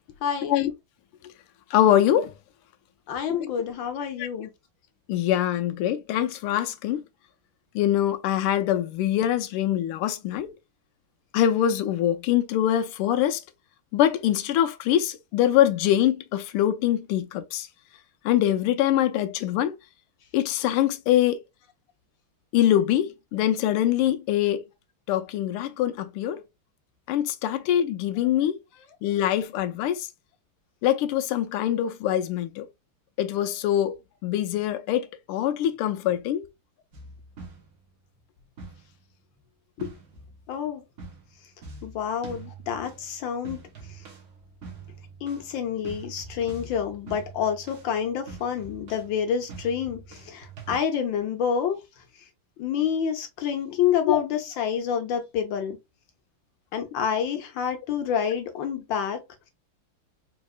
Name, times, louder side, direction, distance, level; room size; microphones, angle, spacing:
voice 1, 0.2-0.6 3.1-4.5 40.5-40.8 41.8-44.0 45.2-52.0 52.6-55.8 56.7-59.2, left 8 dB, 70° left, 1.3 m, -28 dB
voice 2, 1.7-2.3 3.3-3.4 4.2-4.3 5.1-7.0 7.7-10.5 11.3-13.4 13.9-17.7 18.2-19.7 20.3-21.4 22.5-24.6 25.1-26.4 27.1-28.6 29.0-30.1 30.8-32.7 33.2-33.9 34.2-36.4 39.8-39.9 54.1-54.2, left 11 dB, 85° left, 1.5 m, -23 dB
sound 1, 36.9-38.0 38.6-39.2 39.8-40.6 41.0-50.8, right 4 dB, 50° right, 1.4 m, -45 dB
4.6 x 2.9 x 2.3 m
omnidirectional pair, 2.4 m